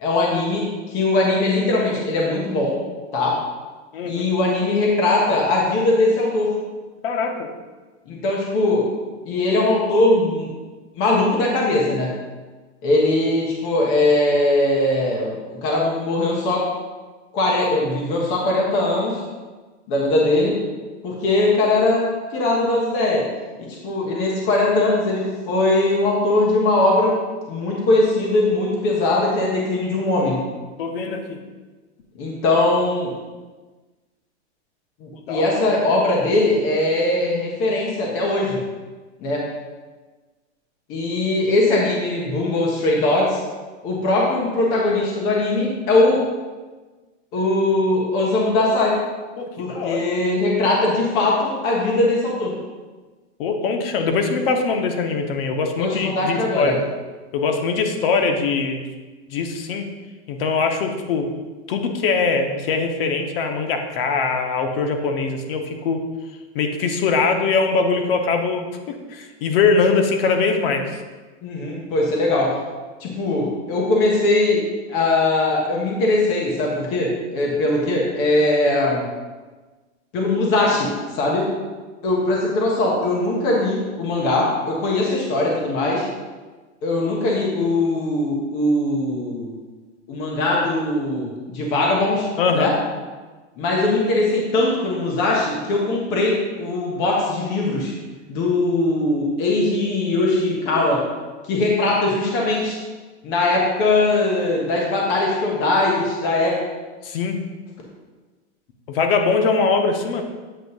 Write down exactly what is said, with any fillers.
É um anime que o anime, literalmente, ele é muito bom, tá? Uhum. E o anime retrata a vida desse autor. Caraca. Então, tipo, e ele é um autor maluco da cabeça, né? Ele, tipo, é... o cara morreu só quarenta, viveu só quarenta anos da vida dele, porque o cara era tirado das ideias. E, tipo, nesses quarenta anos ele foi um autor de uma obra muito conhecida e muito pesada, que é Declínio de um Homem. Tô vendo aqui. Então, e essa obra dele é referência até hoje, né? E esse anime, Bungo Stray Dogs, o próprio protagonista do anime é o, o Osamu Dazai, porque retrata de fato a vida desse autor. Pô, como que chama? Depois você me passa o nome desse anime também. Eu gosto muito de, de história. Eu gosto muito de história de, disso, sim. Então eu acho, tipo, tudo que é, que é referente a mangaka, a autor japonês, assim, eu fico meio que fissurado e é um bagulho que eu acabo hibernando, assim, cada vez mais. Uhum, pô, isso é legal. Tipo, eu comecei a... Eu me interessei, sabe por quê? É, pelo quê? É... Pelo Musashi, sabe? Eu, pra você ter noção, eu nunca li o mangá, eu conheço a história e tudo mais, eu nunca li o, o, o mangá do, de Vagabond, uhum. né? Mas eu me interessei tanto pelo Musashi que eu comprei o box de livros do Eiji Yoshikawa, que retrata justamente na época das batalhas feudais, da época... Sim. O Vagabond é uma obra assim, mano?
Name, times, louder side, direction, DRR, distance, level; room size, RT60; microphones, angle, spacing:
voice 1, 0.0-2.8 3.1-3.4 4.0-6.5 8.1-8.8 9.2-10.5 11.0-12.1 12.8-16.7 17.3-19.2 19.9-20.6 21.0-23.2 23.6-27.2 27.5-30.5 32.2-33.1 35.0-38.6 39.2-39.5 40.9-43.4 43.8-46.2 47.3-48.9 49.6-52.5 55.8-56.8 71.4-72.6 73.0-74.6 74.9-79.1 80.1-81.5 82.0-86.1 86.8-89.6 90.1-92.3 92.5-92.7 93.6-97.9 98.3-101.0 101.4-102.8 103.2-106.6, left 2 dB, 15° left, -3 dB, 0.4 m, -20 dB
voice 2, 3.9-4.3 7.0-7.5 30.8-31.4 35.3-35.5 49.4-50.2 53.4-56.8 57.3-58.9 59.3-59.9 60.3-61.3 61.7-66.0 66.5-70.8 92.4-92.7 107.0-107.4 108.9-110.2, left 4 dB, 50° left, 5 dB, 0.8 m, -22 dB
7.8 x 2.7 x 5.2 m, 1.3 s
supercardioid pair, 170°, 35 cm